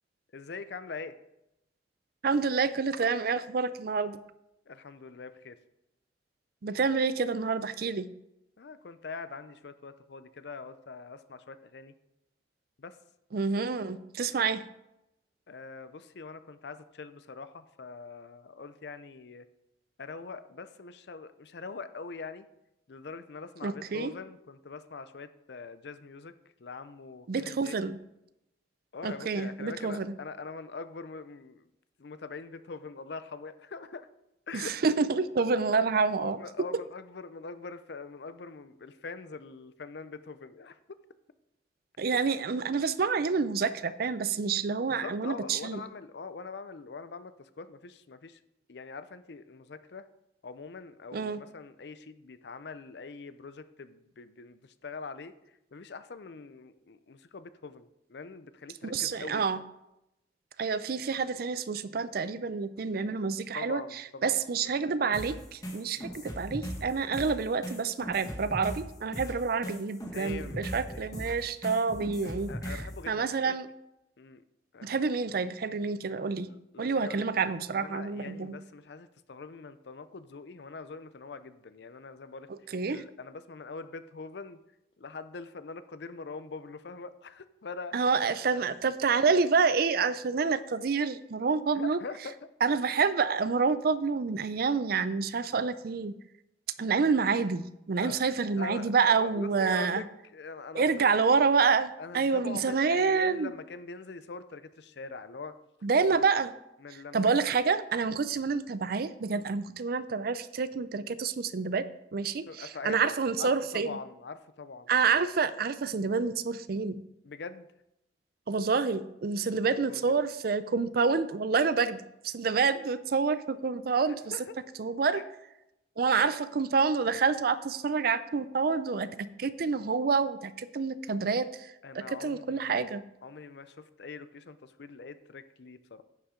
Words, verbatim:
ازيك عاملة ايه؟ الحمد لله كله تمام. ايه اخبارك النهارده؟ الحمد لله بخير. بتعمل ايه كده النهارده؟ احكي لي. آه كنت قاعد عندي شوية وقت فاضي كده، قلت اسمع شوية اغاني بس. امم تسمع ايه؟ آه بصي، وانا كنت عايز اتشيل بصراحة، فقلت يعني اروق، بس مش مش هروق قوي يعني، لدرجة ان انا اسمع اوكي. بيتهوفن. كنت بسمع شوية آه، جاز ميوزك لعمه كلين جي. بيتهوفن. اه يا بنتي، اوكي، خلي بالك، انا بيتهوفن. انا انا من اكبر م- متابعين بيتهوفن، الله يرحمه يعني. بيتهوفن الله يرحمه. اه. هو من اكبر من اكبر الف... من اكبر من الفانز الفنان بيتهوفن يعني. يعني انا بسمعه ايام المذاكره، فاهم؟ بس مش اللي هو بالظبط. وانا اه وانا بتشيل. بعمل اه وانا بعمل وانا بعمل تاسكات، مفيش مفيش يعني، عارفه انت المذاكره عموما، او امم مثلا اي شيت بيتعمل، اي بروجكت بنشتغل عليه، مفيش احسن من موسيقى بيتهوفن، لان بتخليك بص، تركز قوي. اه، ايوه، في في حد تاني اسمه شوبان تقريبا، الاتنين بيعملوا مزيكا حلوه. طبعا طبعا. بس مش هكدب عليك، مش هكدب عليك، انا اغلب الوقت بسمع راب راب عربي. انا بحب الراب العربي جدا سيم. بشكل مش طبيعي. انا بحبه جدا. فمثلا مم. بتحب مين؟ طيب بتحب مين كده؟ قول لي قول لي بصي، وهكلمك عنهم هو بصراحه انا عشان يعني، بحبهم. بس مش عايزك تستغربي من تناقض ذوقي، هو انا ذوقي متنوع جدا يعني، انا زي ما بقولك، اوكي. ال... انا بسمع من اول بيتهوفن لحد الفنان القدير مروان بابلو، فاهمه؟ فانا هو فن... طب تعالى لي بقى ايه على الفنان القدير مروان بابلو. انا بحب مروان بابلو من ايام، يعني مش عارفه اقول لك ايه، من ايام المعادي، من ايام انا سايفر المعادي انا بقى. لسه بقول لك، انا وارجع بصي، لورا بقى، انا ايوه من متابعه من ايام زمان. لما كان بينزل يصور تراكات في الشارع، اللي هو دايما من بقى. من طب اقول لك لما حاجه، انا من كتر ما انا متابعاه بجد، انا من كتر ما انا متابعاه في تراك من تراكاته اسمه سندباد، ماشي؟ انا عارفه هو متصور عارفه فين. طبعا، عارفه طبعا. انا عارفه عارفه سندباد متصور فين. بجد. آه والله سندباد قولي. متصور في كومباوند، والله ما بكذب، سندباد متصور في كومباوند في ستة اكتوبر. وانا عارفه الكومباوند، ودخلت وقعدت اتفرج على الكومباوند، واتاكدت ان هو، واتاكدت من الكادرات، انا واتاكدت من كل عمري حاجه. عمري ما شفت اي لوكيشن تصوير لقيت تراك ليه بصراحه.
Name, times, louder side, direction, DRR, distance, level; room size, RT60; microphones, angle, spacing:
voice 1, 0.3-1.1 4.7-5.6 8.6-11.9 12.8-13.0 15.5-19.4 20.0-22.5 22.9-26.3 26.6-27.8 28.9-31.7 32.0-34.1 34.5-34.7 36.2-40.8 45.0-48.4 48.7-50.1 50.4-55.3 55.7-59.5 63.5-64.4 66.0-66.1 69.6-69.8 70.1-71.1 72.5-73.5 74.2-74.4 74.7-75.0 76.5-77.3 77.7-82.5 82.9-84.6 85.0-88.1 88.5-88.7 91.7-92.4 98.0-98.2 98.6-101.3 102.0-105.5 106.8-107.6 112.5-114.9 117.2-117.7 119.5-120.3 124.1-124.5 125.1-125.2 131.8-132.9 133.2-136.0, left 4 dB, 65° left, 13 dB, 0.5 m, -43 dB
voice 2, 2.2-4.2 6.6-8.1 13.3-14.6 23.6-24.1 27.3-28.0 29.0-30.1 34.5-36.4 42.0-45.8 51.1-51.4 58.8-59.6 60.6-73.7 74.8-76.5 76.8-78.6 82.7-83.0 87.9-92.0 92.6-96.1 96.8-100.0 100.7-103.5 105.8-106.5 107.1-111.9 112.1-114.0 114.9-117.0 118.5-124.2 124.8-125.2 126.0-129.1 129.4-131.7 132.2-133.0, right 5 dB, 55° right, 14 dB, 0.5 m, -28 dB
sound 1, 65.1-73.0, equal, 20° left, 1.5 m, -39 dB
10.5 x 7.1 x 3.8 m, 0.87 s
head